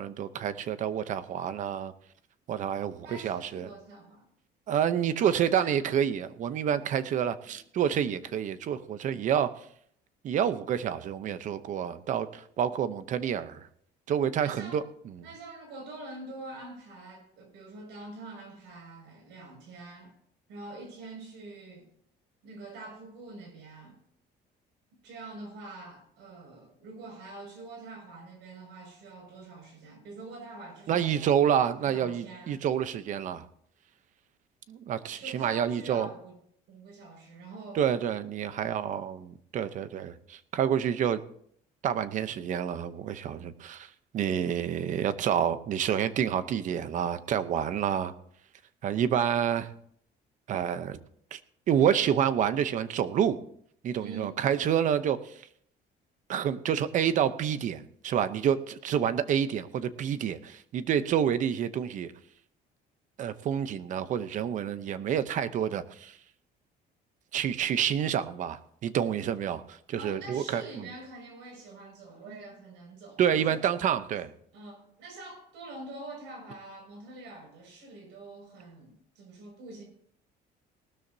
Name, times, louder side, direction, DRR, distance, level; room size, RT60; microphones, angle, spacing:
voice 1, 0.0-1.9 2.5-3.7 4.7-9.5 10.2-13.7 14.1-14.8 15.2-15.3 30.9-33.5 34.7-36.1 37.7-41.2 41.8-43.9 44.1-48.1 48.8-49.7 50.5-51.0 51.3-51.4 51.7-53.4 53.8-55.4 56.3-62.1 63.2-66.2 67.3-70.6 73.2-74.3, right 9 dB, 45° right, 13 dB, 0.8 m, -28 dB
voice 2, 3.0-4.3 5.2-5.9 7.4-7.6 14.4-14.8 15.2-20.1 20.5-21.9 22.4-24.0 25.0-31.4 31.8-32.6 35.2-36.3 36.7-37.9 54.0-54.4 69.9-73.6 74.5-79.8, right 2 dB, 80° right, 2 dB, 6.0 m, -45 dB
19.0 x 12.5 x 2.8 m, 0.66 s
cardioid pair, 170°, 18 cm